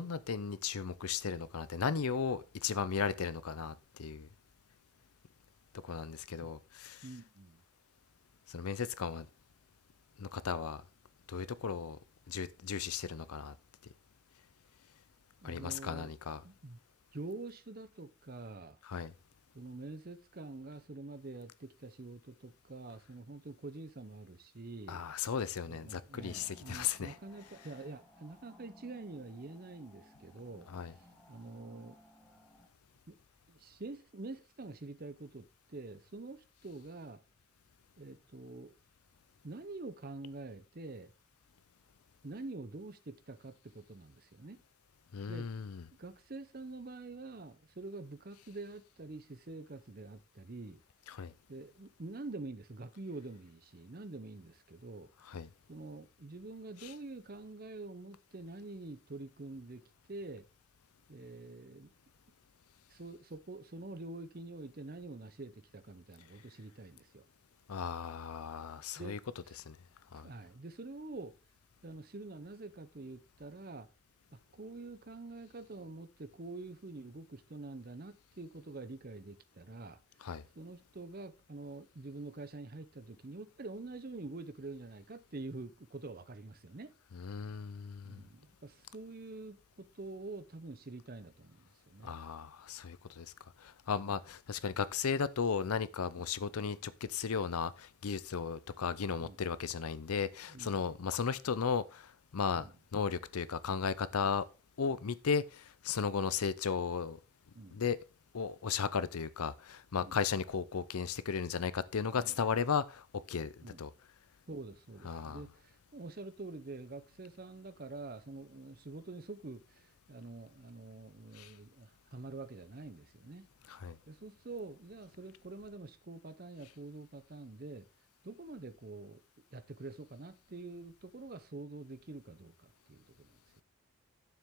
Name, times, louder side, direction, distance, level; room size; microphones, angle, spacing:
voice 1, 0.0-4.3 5.8-7.1 8.5-9.3 10.2-10.8 11.3-12.0 12.3-13.6 15.4-16.4 18.8-19.1 24.9-27.2 30.7-30.9 45.1-45.8 51.1-51.3 55.3-55.5 56.8-56.9 67.7-69.2 69.6-69.8 70.1-70.3 80.2-80.4 87.1-88.2 92.0-93.3 93.6-104.5 104.8-107.2 107.7-108.0 108.3-113.9 115.0-115.4 121.3-121.5 123.7-124.0, left 6 dB, 90° left, 0.6 m, -35 dB
voice 2, 7.0-7.6 15.4-16.1 16.4-16.8 17.1-18.8 19.5-25.0 25.6-30.7 31.0-32.0 33.1-33.2 33.5-37.2 38.0-38.7 39.4-41.1 42.2-44.6 45.3-45.5 46.0-50.8 51.5-55.1 55.7-59.8 60.1-60.5 61.1-61.9 62.9-67.2 69.0-69.1 70.1-71.4 71.8-73.9 74.3-80.0 80.5-86.9 88.0-92.1 94.0-94.2 99.1-99.4 100.5-100.8 102.6-102.7 107.5-107.8 110.0-110.1 112.1-112.3 113.6-113.8 114.5-123.5 124.1-127.8 128.2-129.2 129.5-133.3, right 2 dB, 40° right, 0.7 m, -46 dB
sound 1, 26.2-32.7, left 1 dB, 5° left, 1.4 m, -61 dB
9.2 x 7.2 x 3.7 m
head